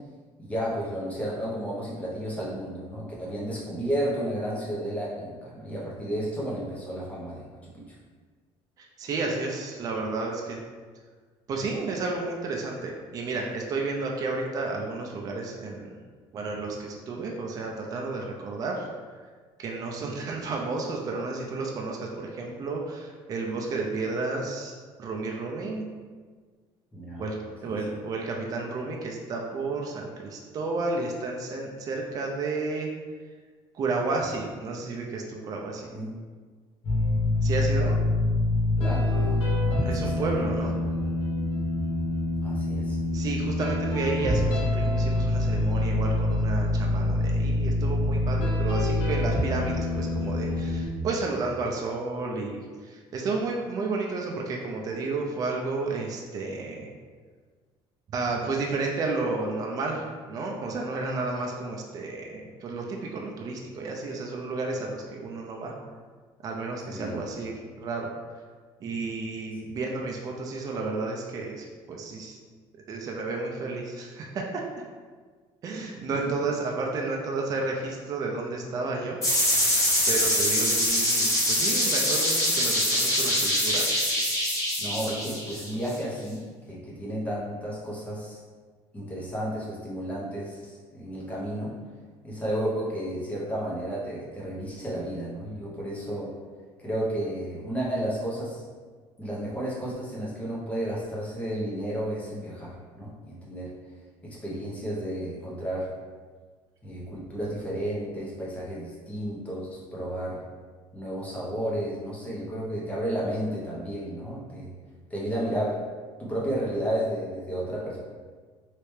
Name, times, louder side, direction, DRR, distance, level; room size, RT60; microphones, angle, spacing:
voice 1, 0.4-7.5 26.9-27.3 27.6-28.0 35.9-36.1 38.8-40.3 42.4-43.0 66.9-67.2 84.8-88.4 88.9-91.7 92.2-96.3 96.8-98.6 99.2-103.7 104.2-105.9 106.8-110.4 110.9-114.7 115.1-115.8 116.2-118.0, right 1 dB, 10° left, -6 dB, 0.8 m, -32 dB
voice 2, 8.8-10.6 11.5-15.9 16.3-18.9 19.6-25.9 27.2-27.4 27.6-32.9 33.7-35.9 37.4-38.0 39.8-40.8 43.1-56.9 58.1-65.7 66.4-68.1 68.8-72.4 72.9-74.8 75.6-79.2 79.5-79.7 80.1-83.9 85.1-85.2, right 3 dB, 35° right, 0 dB, 0.4 m, -32 dB
sound 1, 36.8-50.9, left 1 dB, 55° left, 0.9 m, -25 dB
sound 2, 79.2-85.9, left 1 dB, 30° left, 1.2 m, -24 dB
3.2 x 2.9 x 3.1 m, 1.5 s
cardioid pair, 155°, 11 cm